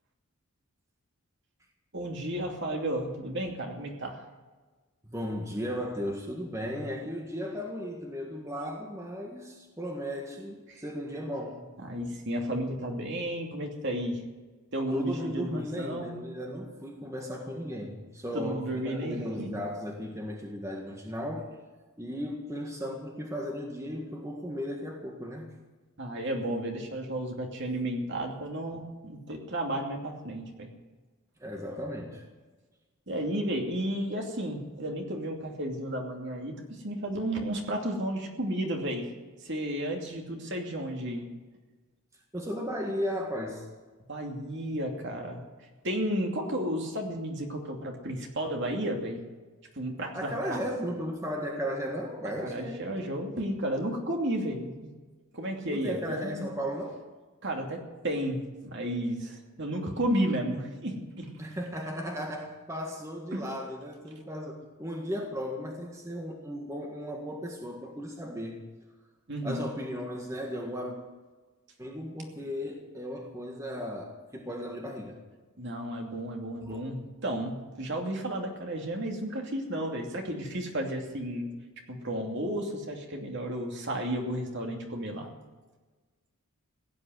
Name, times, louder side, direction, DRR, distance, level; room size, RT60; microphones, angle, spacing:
voice 1, 1.9-4.2 10.7-10.8 11.8-14.2 14.7-16.1 18.3-19.5 26.0-30.7 33.1-39.1 39.4-41.2 44.1-45.4 45.8-49.2 49.8-50.6 52.4-54.9 55.3-56.5 57.4-61.3 63.3-63.4 69.3-69.6 75.6-81.5 81.9-85.3, right 1 dB, 55° right, 2 dB, 2.7 m, -33 dB
voice 2, 5.0-11.7 14.9-21.5 22.0-25.5 31.4-32.2 42.3-43.7 50.1-53.1 55.7-57.0 61.4-68.6 69.4-71.0 71.8-75.2 76.7-76.8, equal, 15° right, 1 dB, 1.7 m, -36 dB
16.5 x 9.5 x 9.3 m, 1.3 s
head